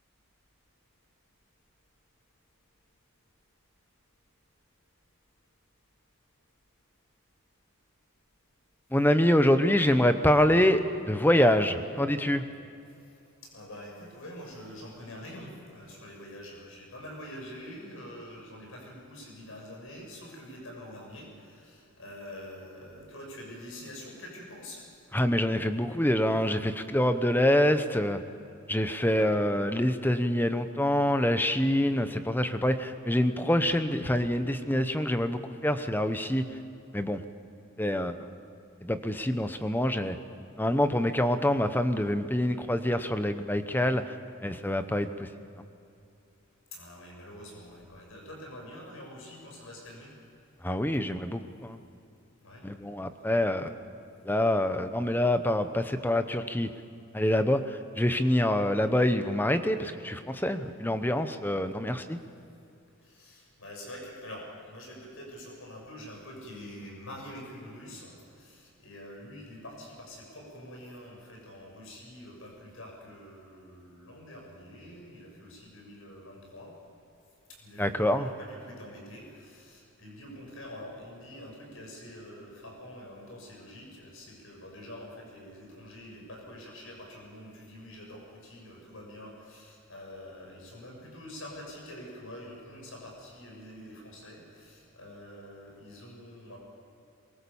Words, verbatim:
Mon ami, aujourd'hui, j'aimerais parler de voyage. Qu'en dis-tu? Ah bah écoute, ouais, moi je- j'en connais un rayon euh, sur les voyages. J'ai pas mal voyagé, euh, j'en ai pas fait beaucoup ces dix dernières années, sauf le Vietnam l'an dernier. Euh, toi, tu as des destinations auxquelles tu penses? Ah, mais j'en ai fait beaucoup déjà, hein. J'ai fait toute l'Europe de l'Est, euh, j'ai fait euh, les États-Unis il y a longtemps, la Chine, c'est pour ça que je peux parler. Mais j'ai une prochaine, dé- enfin, il y a une destination que j'aimerais beaucoup faire, c'est la Russie. Mais bon, c'est euh, c'est pas possible en ce moment. J'ai... Normalement, pour mes quarante ans, ma femme devait me payer une croisière sur le lac Baïkal, mais ça va pas être possible, hein. Ah oui, malheureusement, ouais. Ouais. Toi, t'aimerais bien aller en Russie quand ça va se calmer? Ah oui, j'aimerais beaucoup, hein. Ouais. Mais bon, après, euh, là, euh, non, mais là, par, passer par la Turquie, aller là-bas, je vais finir euh, là-bas, ils vont m'arrêter parce que je suis français. Vu l'ambiance, euh, non merci. Bah, c'est vrai que, alors, moi je vais peut-être te surprendre un peu, j'ai un pote qui est marié avec une Russe, et euh, lui il est parti par ses propres moyens en fait en Russie, euh, pas plus tard que l'an dernier, il a fait aussi deux mille vingt-trois. Il a, il D'accord. a pas du tout été embêté. Et il me dit au contraire, alors il me dit un truc qui est assez euh, frappant et en même temps c'est logique, c'est que bon, déjà en fait les étrangers ils viennent pas trop les chercher à partir du moment où tu dis oui j'adore Poutine, euh, tout va bien. Euh, ils sont même plutôt sympathiques avec toi, ils ont toujours une sympathie euh, vis-à-vis des Français. Euh, ils ont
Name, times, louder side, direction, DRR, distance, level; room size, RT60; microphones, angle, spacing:
voice 1, 8.9-10.8 11.1-12.4 25.1-28.2 28.7-36.4 36.9-37.2 37.8-38.3 38.8-40.2 40.6-44.2 44.4-45.3 50.6-51.8 52.6-53.7 54.2-56.7 57.1-62.2 77.8-78.3, left 1 dB, 10° left, 9 dB, 0.9 m, -26 dB
voice 2, 13.4-24.8 29.0-29.3 46.7-50.1 52.4-52.7 63.0-76.7 77.5-96.6, left 1 dB, 65° left, -1 dB, 6.8 m, -46 dB
23.0 x 22.5 x 7.2 m, 2.7 s
head